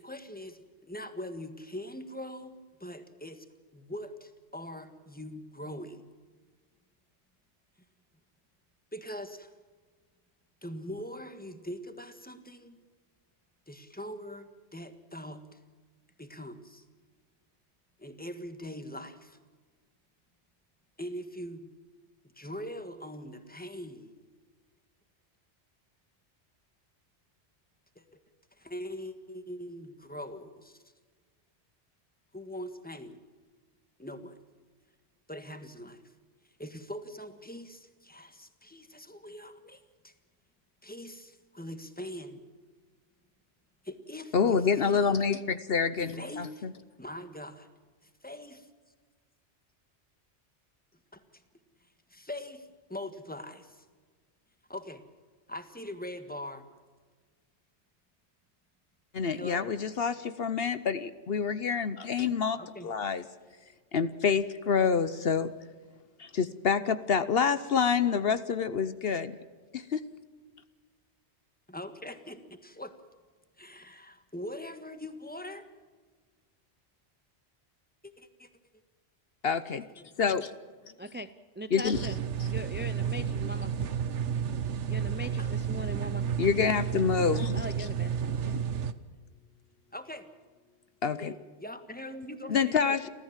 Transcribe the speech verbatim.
The question is not whether you can grow, but it's what are you growing? Because the more you think about something, the stronger that thought becomes in everyday life. And if you drill on the pain, the pain grows. Who wants pain? No one. But it happens in life. If you focus on peace, yes, peace, that's what we all need. Peace will expand. Oh, we're getting a little matrix there again. Faith, my God. Faith. Faith multiplies. Okay, I see the red bar. Minute. Yeah, we just lost you for a minute, but we were hearing pain multiplies and faith grows. So just back up that last line. The rest of it was good. Okay. Whatever you water. Okay, so. Okay, Natasha, you're, you're in the matrix, Mama. You're in the matrix this morning, Mama. You're going to have to move. Oh, you're in the bed. Okay. Okay. Y'all, you go. Natasha.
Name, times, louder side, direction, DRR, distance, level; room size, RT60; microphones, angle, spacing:
voice 1, 0.0-3.4 3.7-6.0 8.9-9.5 10.6-12.8 13.7-15.6 16.2-16.8 18.0-19.4 21.0-21.7 22.3-24.3 27.9-28.1 28.6-30.8 32.3-33.2 34.0-34.4 35.3-36.0 36.6-40.1 40.8-42.4 43.8-45.3 46.1-46.7 47.0-47.7 48.2-48.7 51.1-51.4 52.1-53.8 54.7-55.0 55.5-56.7 59.3-59.6 62.5-62.9 71.7-73.0 73.6-75.6 78.0-78.5 85.4-85.5 89.9-90.3 91.2-93.0, left 1 dB, 10° left, 8 dB, 1.5 m, -42 dB
voice 2, 44.3-46.7 59.1-63.2 63.9-65.5 66.2-69.4 69.7-70.0 79.4-79.8 80.2-80.5 81.7-82.0 86.4-87.6 91.0-91.3 92.5-93.1, left 6 dB, 60° left, 13 dB, 1.0 m, -27 dB
voice 3, 81.0-82.2 82.5-84.0 84.9-86.3 87.5-88.6, right 1 dB, 15° right, 12 dB, 0.4 m, -41 dB
Active Clothing Dryer, 81.9-88.9, right 7 dB, 80° right, 1.3 m, -31 dB
30.0 x 14.0 x 7.4 m, 1.5 s
omnidirectional pair, 1.2 m